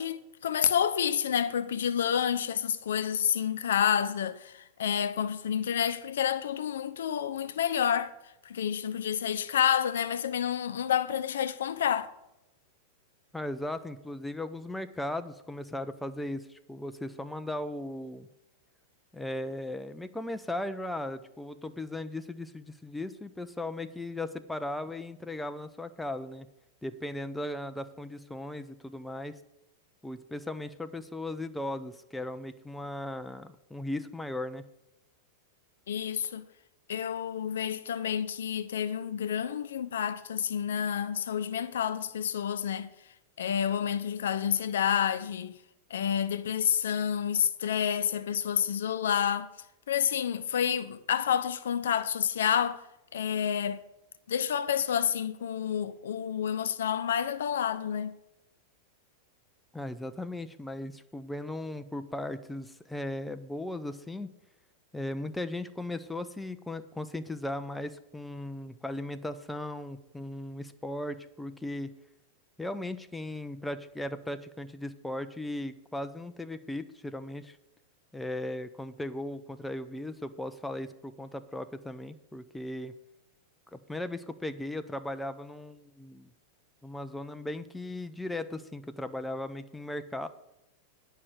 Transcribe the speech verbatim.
que começou o vício, né? Por pedir lanche, essas coisas assim em casa, é, compras por internet, porque era tudo muito, muito melhor. Porque a gente não podia sair de casa, né? Mas também não, não dava pra deixar de comprar. Ah, exato. Inclusive, alguns mercados começaram a fazer isso. Tipo, você só mandar o. É, meio que uma mensagem, ah, tipo, eu tô precisando disso, disso, disso, disso, e o pessoal meio que já separava e entregava na sua casa, né? Dependendo da- das condições e tudo mais. Tipo, especialmente para pessoas idosas, que era meio que uma, um risco maior, né? Isso. Eu vejo também que teve um grande impacto assim na saúde mental das pessoas, né? É, o aumento de casos de ansiedade, é, depressão, estresse, a pessoa se isolar. Por assim, foi a falta de contato social, é, deixou a pessoa assim com o, o emocional mais abalado, né? Ah, exatamente, mas tipo, vendo um por partes é, boas assim, é, muita gente começou a se con- conscientizar mais com, com alimentação, com esporte, porque realmente quem pratica- era praticante de esporte quase não teve efeito, geralmente, é, quando pegou, contraiu o vírus, eu posso falar isso por conta própria também, porque a primeira vez que eu peguei, eu trabalhava num, numa zona bem que direta, assim, que eu trabalhava meio que em mercado.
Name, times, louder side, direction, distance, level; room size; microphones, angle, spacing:
voice 1, 0.0-8.1 8.4-12.1 35.9-36.4 36.9-42.9 43.4-45.6 45.9-49.5 49.9-52.8 53.1-53.8 54.3-58.2, left 8 dB, 75° left, 0.7 m, -29 dB
voice 2, 13.3-18.3 19.1-26.5 26.8-29.4 30.0-34.6 59.7-64.3 64.9-71.9 72.6-77.6 78.1-82.9 83.7-86.3 86.8-90.3, left 1 dB, 5° left, 0.6 m, -37 dB
9.8 x 5.6 x 8.1 m
hypercardioid pair, 100°, 0 cm